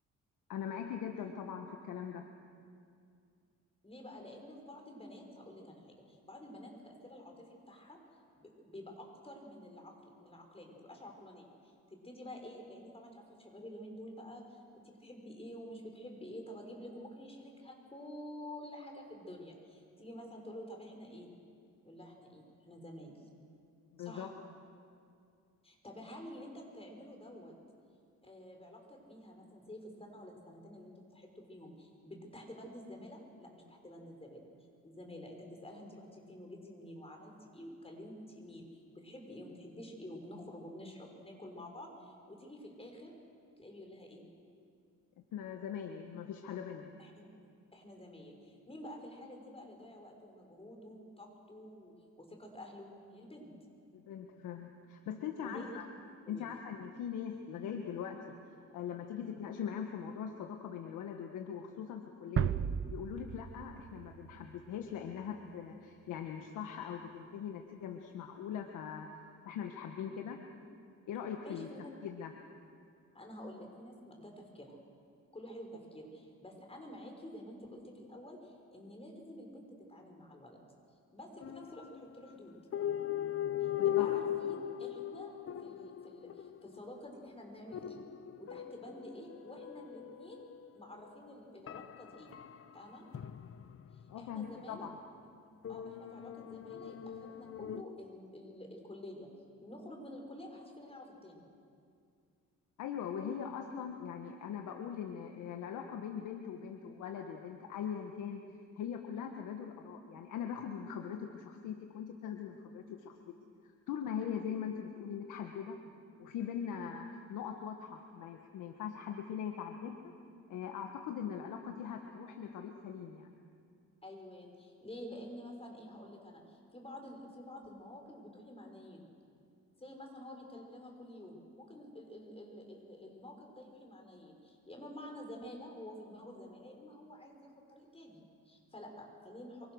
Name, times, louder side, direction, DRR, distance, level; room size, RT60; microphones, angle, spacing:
voice 1, 0.5-2.3 23.9-24.3 45.3-46.9 53.9-55.9 56.3-58.4 58.7-62.5 62.9-69.1 69.4-70.4 71.0-71.7 72.0-72.3 83.8-84.1 94.1-95.0 102.8-113.3 113.6-115.8 116.2-120.0 120.5-123.3, left 8 dB, 85° left, 4 dB, 1.6 m, -41 dB
voice 2, 3.8-8.0 8.4-11.7 12.0-21.3 21.8-23.2 24.0-24.3 25.6-27.5 28.2-34.4 34.8-43.1 43.6-44.2 47.0-47.4 47.7-51.9 52.2-53.5 55.4-55.8 56.3-56.5 71.4-71.9 73.1-74.8 75.3-80.6 81.1-82.5 83.8-85.3 85.6-88.0 88.4-90.4 90.7-92.4 92.7-93.0 94.1-94.9 95.7-99.3 99.6-101.5 124.0-129.1 129.8-139.7, left 1 dB, 20° left, 2 dB, 6.0 m, -49 dB
sound 1, 62.4-65.2, right 9 dB, 45° right, 0.8 m, -36 dB
sound 2, 81.4-82.1 82.7-87.3 87.7-91.1 91.7-94.2 95.6-97.8, left 11 dB, 45° left, 1.0 m, -39 dB
27.5 x 24.5 x 6.5 m, 2.3 s
cardioid pair, 90°, 30 cm